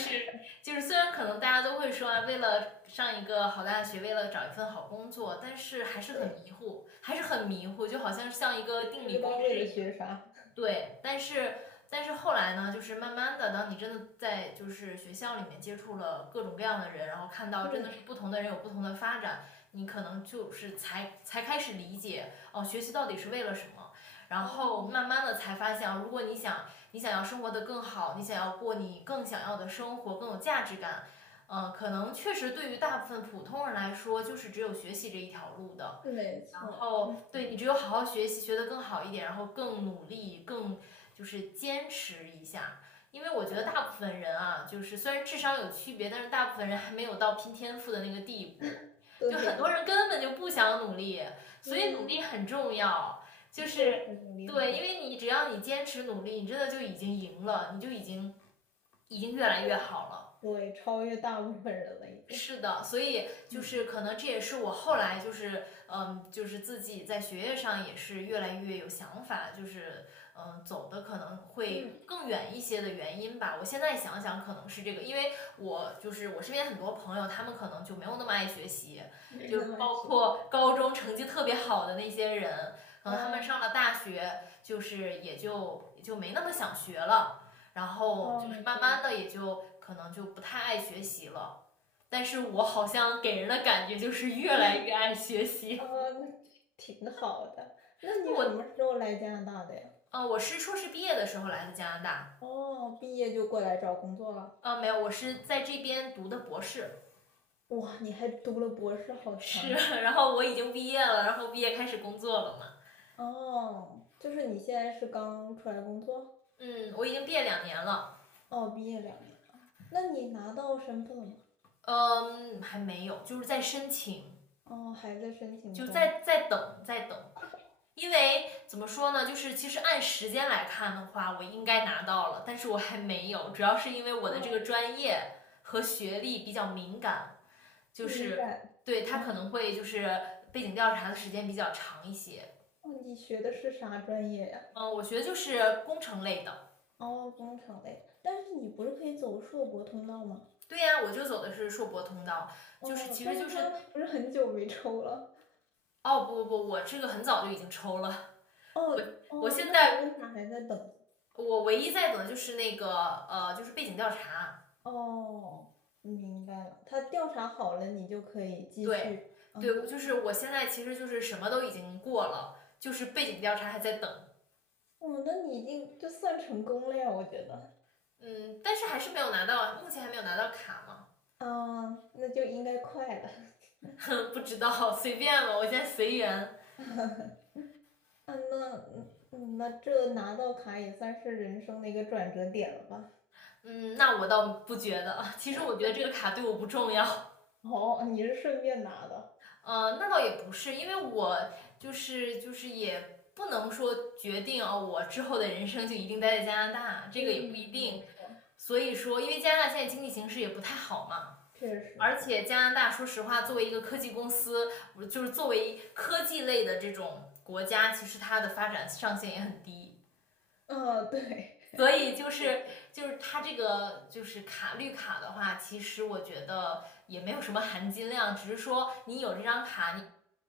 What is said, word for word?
就是虽然可能大家都会说啊，为了上一个好大学，为了找一份好工作，但是还是很迷糊，还是很迷糊，就好像像一个定理公式学啥。对，但是但是后来呢，就是慢慢的，当你真的在就是学校里面接触了各种各样的人，然后看到真的是不同的人有不同的发展，你可能就是才才开始理解哦，学习到底是为了什么。然后慢慢的才发现，如果你想你想要生活得更好，你想要过你更想要的生活，更有价值感，嗯、呃，可能确实对于大部分普通人来说，就是只有学习这一条路的。对。然后对你只有好好学习，学得更好一点，然后更努力，更就是坚持一下。因为我觉得大部分人啊，就是虽然智商有区别，但是大部分人还没有到拼天赋的那个地步，就很多人根本就不想努力，所以努力很重要。就是对，因为你只要你坚持努力，你真的就已经赢了，你就已经已经越来越好了。对，超越大部分人了已经。是的，所以就是可能这也是我后来就是嗯，就是自己在学业上也是越来越有想法，就是嗯，走的可能会更远一些的原因吧。我现在想想，可能是这个，因为我就是我身边很多朋友，他们可能就没有那么爱学习，就包括高中成绩特别好的那些人。可能他们上了大学，就是也就也就没那么想学了，然后就是慢慢的也就可能就不太爱学习了。但是我好像给人的感觉就是越来越爱学习。嗯，挺好的。那你什么时候来加拿大的呀？嗯，我是硕士毕业的时候来的加拿大。哦，毕业就过来找工作了？嗯，没有，我是在这边读的博士。哇，你还读了博士，好强！是，然后我已经毕业了，然后毕业开始工作了嘛。哦，就是你现在是刚出来工作？嗯，我已经毕业两年了。哦，毕业两年了。那你拿到身份了吗？嗯，还没有，就是在申请。哦，还在申请。就在在等，在等。因为怎么说呢，就是其实按时间来看的话，我应该拿到了，但是我还没有，主要是因为我的这个专业和学历比较敏感，就是对它可能会就是背景调查的时间比较长一些。哦，你学的是啥专业呀？嗯，我学的就是工程类的。哦，工程类，但是你不是可以走硕博通道吗？对呀、啊，我就走的是硕博通道，就是其实就是、哦、不是很久没抽了。哦不不不，我这个很早就已经抽了。哦，我我现在为啥还在等？我唯一在等的就是那个呃，就是背景调查。哦，明白了，他调查好了，你就可以继续。对、嗯、对，就是我现在其实就是什么都已经过了。就是背景调查还在等。哦，那你已经就算成功了呀，我觉得。嗯，但是还是没有拿到，目前还没有拿到卡嘛。啊，那就应该快了。不知道，随便吧，我现在随缘。啊，那那这拿到卡也算是人生的一个转折点了吧？嗯，那我倒不觉得，其实我觉得这个卡对我不重要。哦，你是顺便拿的？呃，那倒也不是，因为我。就是就是也不能说决定哦，我之后的人生就一定待在加拿大，这个也不一定。所以说，因为加拿大现在经济形势也不太好嘛，确实。而且加拿大说实话，作为一个科技公司，就是作为科技类的这种国家，其实它的发展上限也很低。嗯，对。所以就是就是它这个就是卡绿卡的话，其实我觉得也没有什么含金量，只是说你有这张卡，你。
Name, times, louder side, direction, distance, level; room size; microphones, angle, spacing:
voice 1, 0.0-6.3 6.6-9.7 10.6-36.0 36.5-48.7 49.3-54.0 54.5-58.3 59.1-60.3 62.3-91.5 92.1-95.8 98.0-98.5 100.1-102.3 104.6-106.9 109.4-113.1 116.6-118.1 121.9-124.3 125.7-127.3 128.0-135.3 135.6-137.3 137.6-138.4 138.9-142.5 144.8-146.6 150.7-153.6 156.0-158.3 158.6-158.8 159.4-160.0 161.4-164.5 168.8-169.1 169.6-172.5 172.8-174.2 178.2-181.0 184.0-186.8 193.3-197.3 199.4-203.1 203.4-208.3 208.6-211.3 212.0-219.9 221.8-230.0, left 5 dB, 45° left, 1.5 m, -33 dB
voice 2, 8.8-10.5 17.6-17.9 24.4-24.9 36.0-37.2 43.5-43.7 48.6-48.8 49.2-49.6 51.7-52.2 53.6-54.8 59.6-59.7 60.4-62.4 63.5-63.8 71.7-71.9 79.3-80.1 83.1-83.5 88.2-88.9 94.6-94.8 95.8-99.9 102.4-104.5 107.7-109.8 113.2-116.3 118.5-119.4 119.9-121.4 124.7-126.1 127.4-127.5 134.3-134.6 138.0-138.6 139.1-139.4 142.8-144.7 147.0-148.0 148.2-150.4 152.8-155.4 158.7-159.0 159.3-160.9 164.8-165.7 166.0-169.2 169.5-169.9 175.0-177.7 181.4-183.5 183.8-184.0 186.8-187.7 188.3-189.1 189.3-193.1 195.5-195.9 197.6-199.3 207.2-208.3 211.5-212.0 220.7-221.8 222.4-222.5, left 7 dB, 70° left, 0.8 m, -37 dB
7.8 x 3.1 x 5.7 m
cardioid pair, 175°, 5 cm